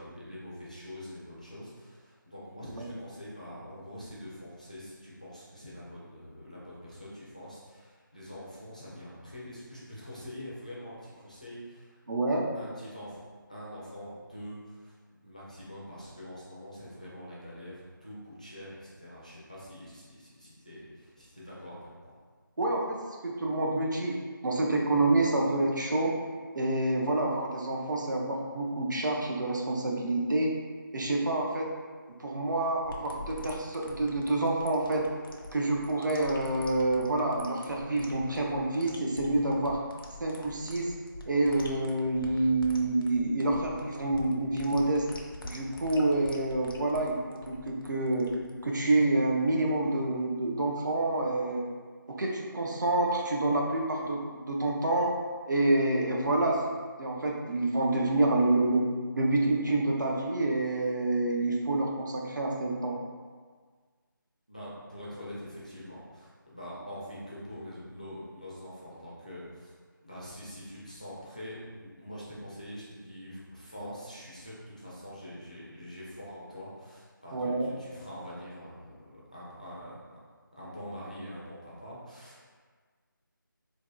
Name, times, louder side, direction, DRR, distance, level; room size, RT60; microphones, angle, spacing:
voice 1, 0.0-12.0 12.5-13.2 13.5-15.0 15.2-22.2 64.5-69.7 70.0-80.0 80.6-82.5, equal, 20° left, -8 dB, 0.3 m, -44 dB
voice 2, 12.1-12.5 22.6-23.0 23.2-24.2 24.4-26.1 26.5-30.5 30.9-31.7 32.2-35.0 35.5-39.8 40.2-40.9 41.3-45.1 45.4-48.3 48.6-51.7 52.1-55.1 55.5-56.6 57.0-58.9 59.1-63.0 77.3-77.7, right 2 dB, 60° right, -1 dB, 0.5 m, -28 dB
sound 1, 32.8-49.0, left 1 dB, 80° left, 0.5 m, -45 dB
3.0 x 2.6 x 2.2 m, 1.5 s
figure-of-eight pair, 175°, 11 cm